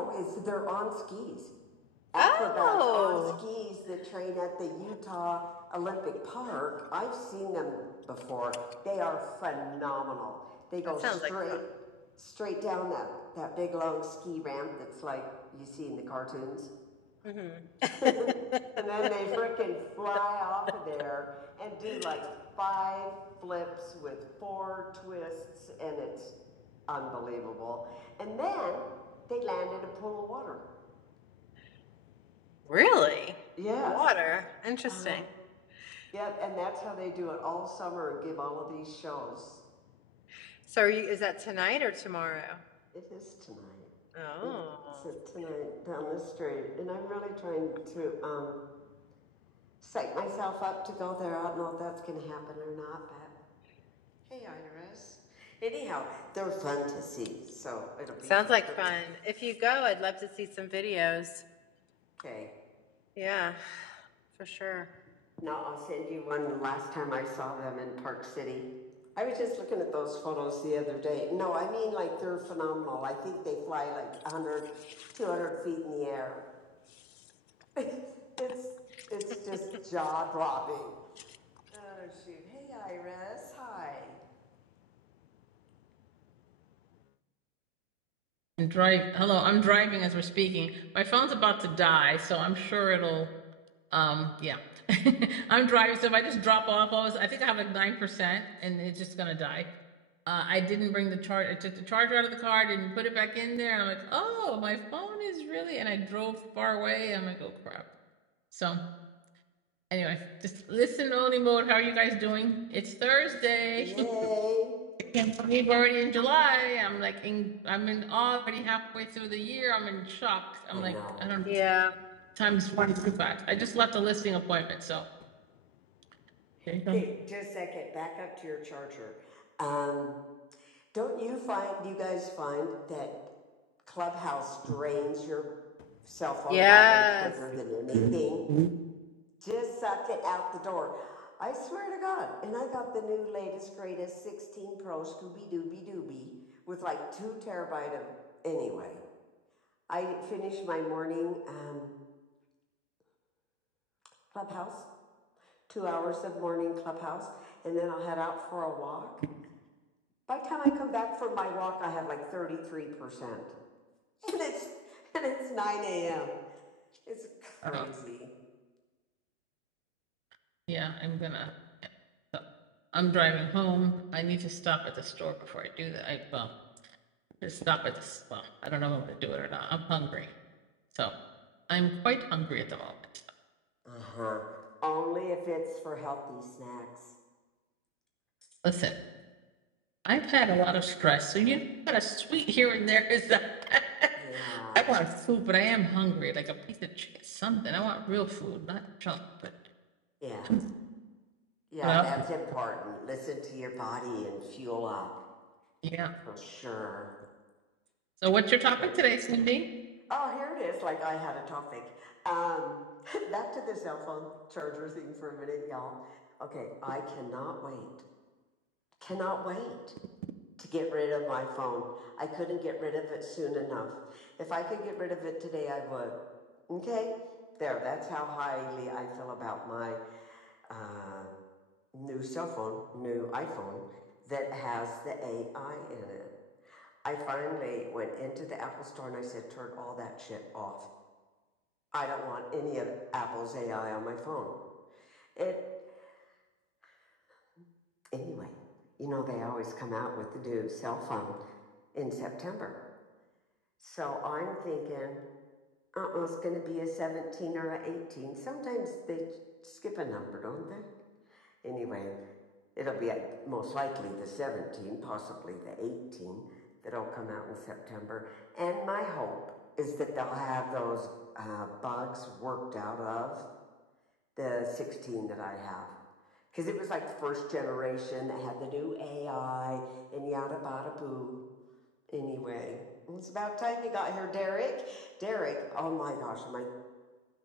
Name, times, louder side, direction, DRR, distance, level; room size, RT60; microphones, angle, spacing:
voice 1, 0.0-1.4 2.1-5.4 5.7-10.4 10.7-11.6 12.2-13.1 13.3-15.2 15.5-16.7 17.9-18.3 18.8-21.2 21.6-22.3 22.6-23.1 23.4-26.3 26.9-28.8 29.3-30.6 33.6-34.0 34.9-35.2 36.1-39.6 42.9-43.9 44.4-44.5 45.0-48.5 49.8-53.3 54.3-58.4 62.2-62.5 65.4-68.6 69.2-74.6 75.1-76.4 77.8-78.0 78.4-78.5 79.1-80.9 81.7-84.2 113.8-114.7 115.0-115.1 120.7-121.2 126.6-130.2 130.6-133.1 133.9-135.5 136.1-138.4 139.4-146.3 146.7-148.1 148.4-149.0 149.9-151.9 154.3-154.7 155.7-159.1 160.3-163.4 164.2-166.4 167.1-168.3 183.8-184.4 184.8-186.9 194.2-194.8 200.2-200.5 201.7-205.1 206.3-207.1 208.8-208.9 210.1-217.9 219.0-219.8 220.6-226.1 226.7-227.1 227.6-231.3 231.9-233.8 234.3-236.3 236.7-240.8 241.9-244.5 245.0-245.6 246.0-246.1 248.1-248.5 249.0-251.5 251.9-252.7 253.8-255.2 255.9-259.2 259.6-260.8 261.3-262.1 262.8-266.4 266.8-269.4 269.8-273.4 274.4-275.9 276.5-281.4 282.1-286.7, left 2 dB, ahead, 0 dB, 0.5 m, -36 dB
voice 2, 2.2-3.4 11.0-11.3 17.2-18.0 19.0-19.1 21.9-22.1 32.7-33.3 33.9-35.2 35.8-36.0 40.3-42.6 44.1-45.1 58.3-61.3 63.2-64.0 64.4-64.9 79.0-79.1 121.5-121.9 136.5-137.3, left 12 dB, 60° left, 16 dB, 0.5 m, -28 dB
voice 3, 88.6-93.3 93.9-94.6 94.9-99.7 100.3-107.8 108.6-108.8 109.9-114.1 115.1-121.0 121.2-121.5 122.4-125.0 126.7-127.0 137.9-138.1 138.5-138.7 167.6-167.9 170.7-171.5 172.3-172.4 172.9-176.5 177.4-180.3 181.0-181.1 181.7-182.9 188.6-188.9 190.0-193.4 193.7-196.5 197.0-199.2 200.5-200.6 201.8-202.0 205.9-206.1 208.2-209.7, right 9 dB, 45° right, 13 dB, 0.7 m, -29 dB
12.0 x 5.9 x 9.3 m, 1.3 s
hypercardioid pair, 165°, 36 cm